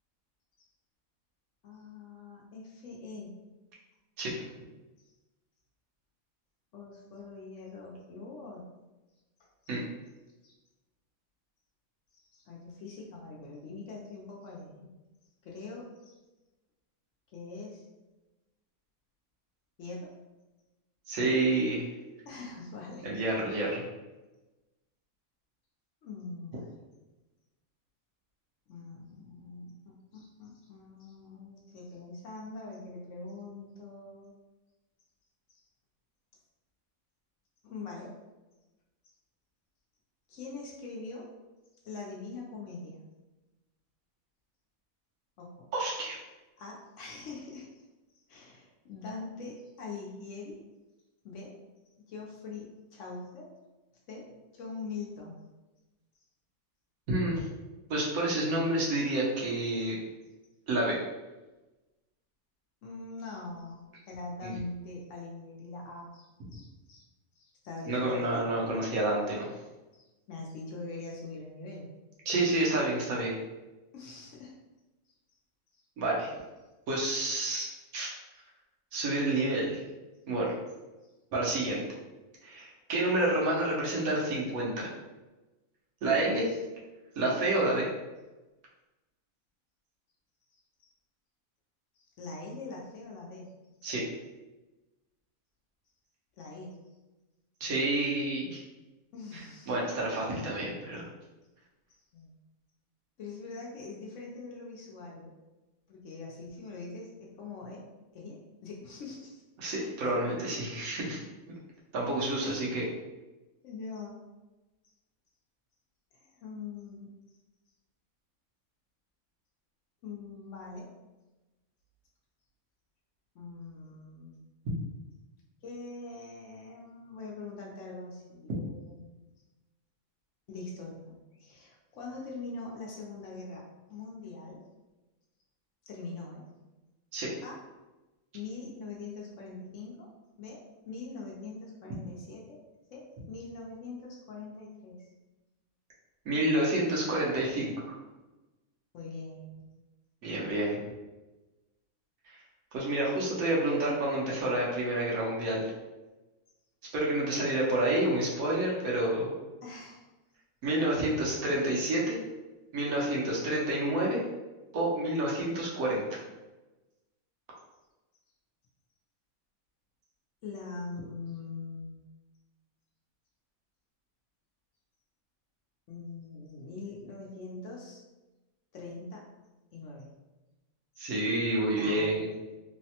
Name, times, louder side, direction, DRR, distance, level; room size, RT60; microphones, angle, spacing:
voice 1, 1.6-3.4 6.7-8.7 9.4-9.5 10.4-10.6 12.3-14.9 15.4-16.1 17.3-17.9 19.8-20.1 22.2-23.1 26.0-26.7 28.7-34.3 35.5-35.6 37.6-38.1 40.3-41.3 41.8-43.0 45.4-45.7 46.6-47.7 48.3-50.6 51.2-51.5 52.1-53.5 54.1-55.4 62.8-63.8 64.1-67.1 67.4-68.8 69.9-71.9 73.9-74.5 82.6-82.7 92.0-93.5 96.4-96.8 99.1-99.9 102.1-102.3 103.2-105.3 105.9-107.8 108.1-109.4 109.7-110.3 110.6-110.8 112.4-112.6 113.6-114.1 116.1-117.1 120.0-120.9 123.3-124.4 125.6-129.1 130.5-133.6 133.9-134.6 135.8-136.4 137.4-137.6 138.3-140.1 140.4-142.6 142.9-145.1 148.9-149.7 159.6-160.0 170.4-172.0 175.9-178.0 178.7-179.2 179.7-180.2 181.7-182.2, left 3 dB, 70° left, -2 dB, 0.9 m, -43 dB
voice 2, 21.1-21.9 23.0-23.8 45.7-46.2 57.1-57.4 57.9-60.0 60.7-61.0 64.4-64.5 67.9-69.5 72.3-73.4 76.0-76.3 76.9-78.1 78.9-79.8 80.3-80.5 81.3-81.8 82.4-84.9 86.0-86.5 87.2-87.9 93.8-94.0 97.6-98.6 99.3-101.1 109.6-111.2 111.9-112.8 137.1-137.3 146.3-147.9 150.2-150.8 152.3-152.4 152.7-155.6 156.9-159.3 160.6-162.2 162.7-164.2 164.7-166.2 181.0-182.3, right 1 dB, 80° right, -4 dB, 1.2 m, -29 dB
3.1 x 2.1 x 2.8 m, 1.1 s
omnidirectional pair, 1.5 m